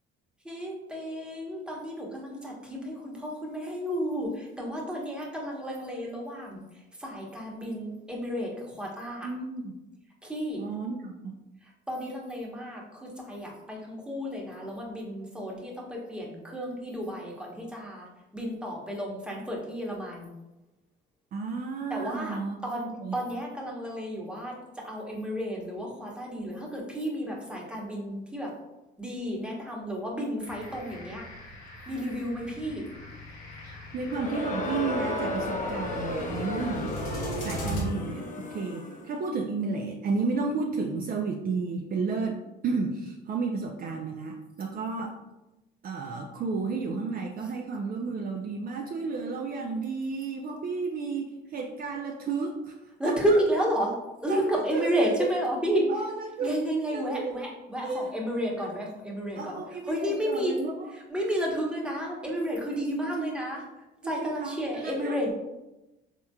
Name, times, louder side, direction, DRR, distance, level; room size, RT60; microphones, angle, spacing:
voice 1, 0.4-6.6 7.0-9.3 10.2-10.6 11.9-18.1 18.3-20.3 21.9-22.9 23.1-24.5 24.8-28.5 29.0-31.3 31.9-32.8 53.0-54.0 54.2-55.9 56.4-59.6 59.8-60.5 61.1-63.6 64.0-65.3, equal, 5° right, -2 dB, 0.9 m, -31 dB
voice 2, 9.2-9.7 10.6-11.4 21.3-22.6 22.8-23.2 33.6-37.0 37.4-45.2 45.8-52.8 53.0-53.4 54.3-55.3 55.9-56.6 56.9-57.4 57.8-58.1 58.6-58.7 59.4-60.9 63.1-63.3 64.0-65.2, right 4 dB, 45° right, 1 dB, 0.4 m, -32 dB
sound 1, 30.4-37.8, equal, 90° left, 0.8 m, -40 dB
Crowd, 34.1-39.1, left 1 dB, 40° left, 0.6 m, -33 dB
3.5 x 2.9 x 2.2 m, 0.98 s
supercardioid pair, 80°, 20 cm